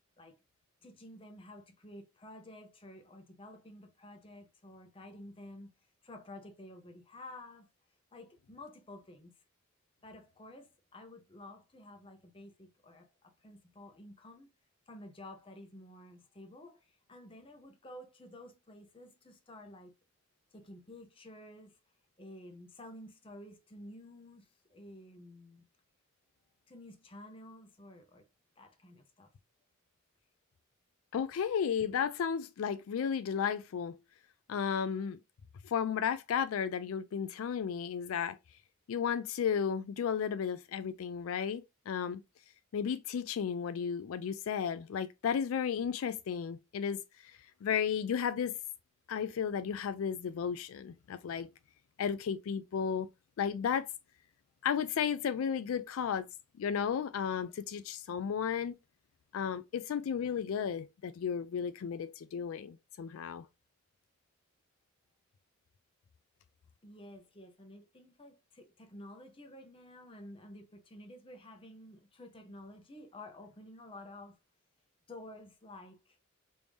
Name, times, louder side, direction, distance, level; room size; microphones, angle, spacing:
voice 1, 0.8-5.7 6.0-7.7 8.1-9.3 10.0-14.5 14.9-19.9 20.5-21.8 22.2-25.6 26.7-28.3 28.6-29.3 66.8-74.4 75.1-76.2, left 1 dB, 25° left, 0.7 m, -51 dB
voice 2, 31.1-33.9 34.5-35.2 35.6-38.4 38.9-42.2 42.7-48.5 49.1-51.5 52.0-53.1 53.4-53.9 54.6-56.3 56.6-58.7 59.3-63.5, left 7 dB, 75° left, 0.3 m, -34 dB
3.5 x 2.6 x 3.1 m
head